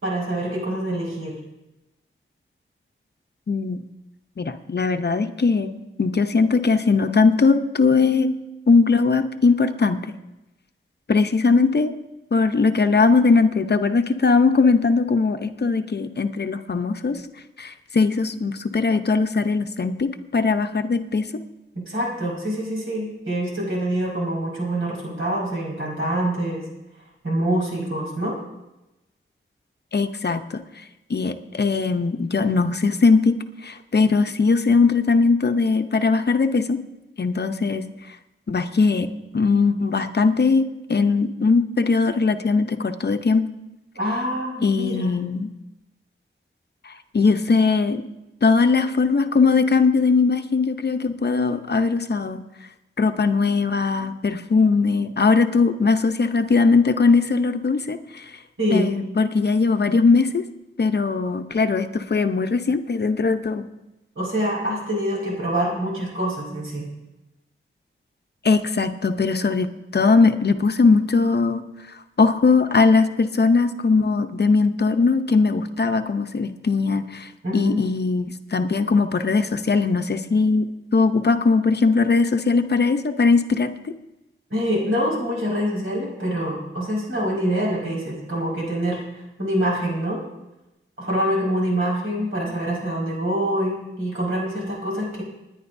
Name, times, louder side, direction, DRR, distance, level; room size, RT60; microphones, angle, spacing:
voice 1, 0.0-1.3 21.7-26.6 27.2-28.4 43.9-45.2 58.6-58.9 64.2-66.9 77.4-77.8 84.5-90.2 91.0-95.2, equal, 80° right, -4 dB, 5.1 m, -25 dB
voice 2, 3.5-3.8 4.4-5.7 6.0-8.4 8.7-10.1 11.1-12.0 12.3-17.2 17.6-21.4 29.9-30.6 31.1-36.9 37.2-37.8 38.5-39.1 39.3-43.5 44.6-45.5 46.9-48.1 48.4-52.4 53.0-58.3 58.7-60.5 60.8-63.7 68.4-69.7 69.9-71.7 72.2-83.9, left 4 dB, 55° left, 8 dB, 0.8 m, -20 dB
27.5 x 10.5 x 2.7 m, 0.97 s
wide cardioid pair, 70°, 21 cm